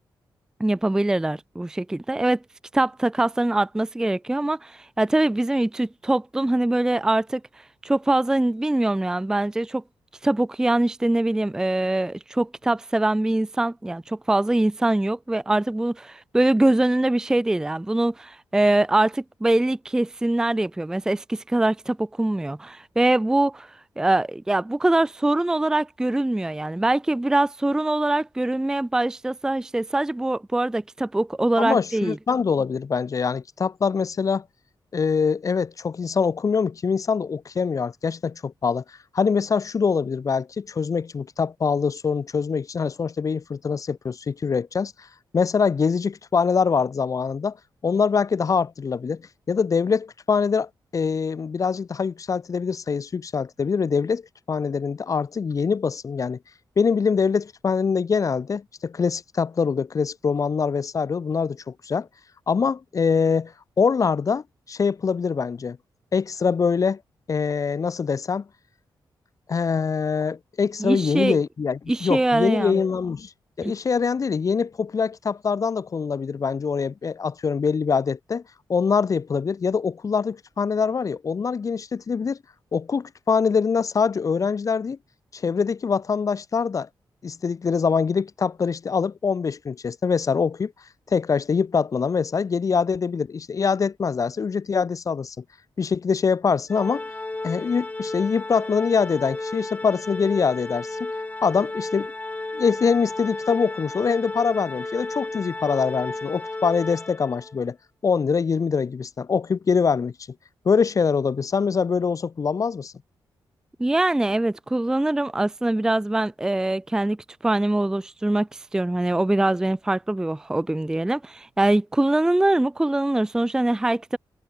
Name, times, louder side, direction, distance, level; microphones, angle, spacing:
voice 1, 0.6-2.4 2.7-7.4 7.8-9.8 10.2-23.7 24.0-32.2 70.8-71.4 71.9-72.8 73.6-73.7 113.8-117.2 117.4-124.2, right 2 dB, 10° right, 0.4 m, -23 dB
voice 2, 31.6-34.4 34.9-45.1 45.3-47.6 47.8-54.2 54.5-56.4 56.8-62.1 62.5-65.8 66.1-67.0 67.3-68.5 69.5-73.3 73.6-78.4 78.7-82.4 82.7-85.0 85.3-86.9 87.2-90.7 91.1-95.4 95.8-97.0 97.4-101.1 101.4-102.1 102.5-107.8 108.0-110.1 110.7-112.9, left 5 dB, 45° left, 2.1 m, -24 dB
Organ, 96.7-107.6, left 2 dB, 15° left, 3.3 m, -33 dB
wide cardioid pair, 130°, 8 cm